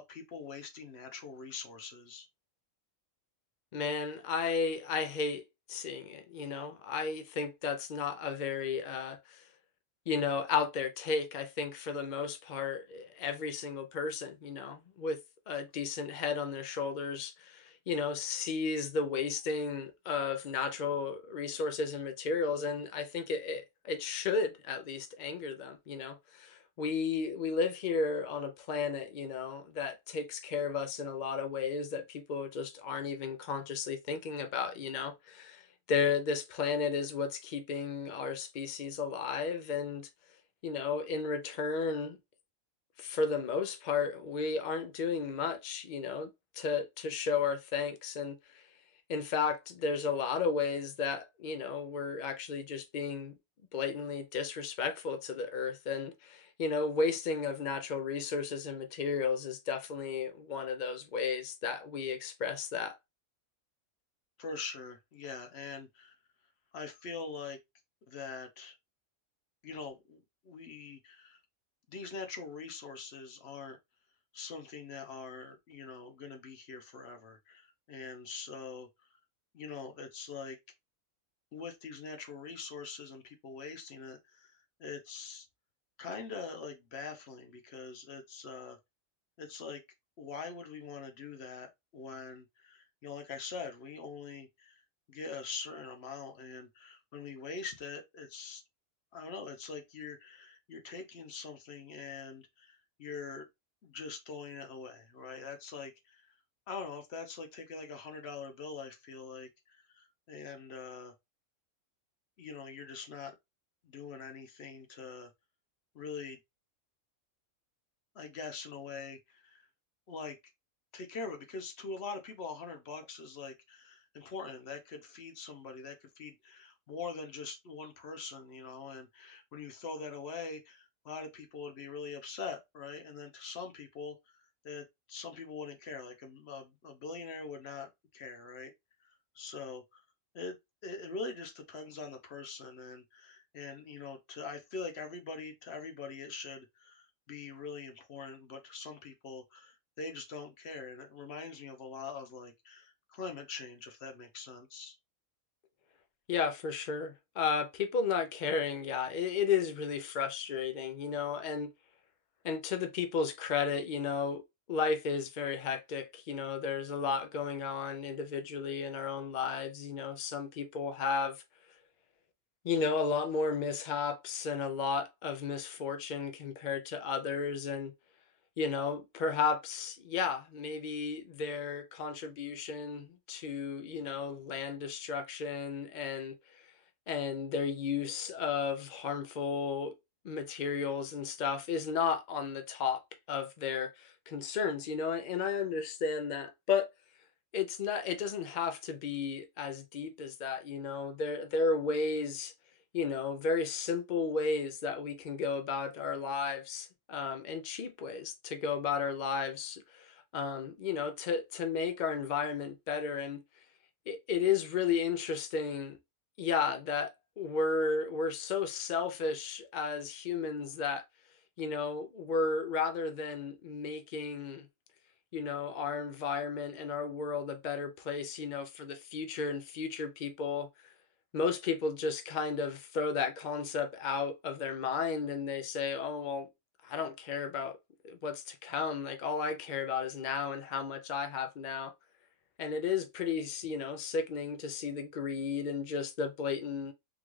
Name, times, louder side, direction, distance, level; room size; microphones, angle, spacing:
voice 1, 0.0-2.3 64.4-66.2 66.7-67.6 68.1-68.8 69.6-70.2 70.4-71.4 71.9-73.8 74.3-78.9 79.5-80.6 81.5-84.5 84.8-85.5 86.0-88.8 89.4-89.8 90.2-94.8 95.1-98.6 99.1-103.5 103.8-106.3 106.7-111.1 112.4-113.3 113.8-115.3 115.9-116.4 118.1-119.7 120.1-120.4 120.9-134.2 134.6-138.7 139.0-140.0 140.3-140.6 140.8-155.0, left 5 dB, 55° left, 0.9 m, -43 dB
voice 2, 3.7-5.4 5.7-9.4 10.1-15.2 15.5-35.6 35.9-40.1 40.6-42.2 43.0-48.6 49.1-53.3 53.7-63.0 156.3-161.7 162.4-164.4 164.7-171.4 172.6-177.9 178.6-186.6 187.1-190.0 190.2-193.0 193.3-196.9 197.5-202.5 202.9-213.4 214.1-216.0 216.4-221.0 221.6-224.7 225.3-230.9 231.3-236.5 236.8-237.8 238.0-241.9 242.6-246.9, left 5 dB, 85° left, 0.4 m, -33 dB
3.8 x 2.3 x 3.0 m
omnidirectional pair, 1.4 m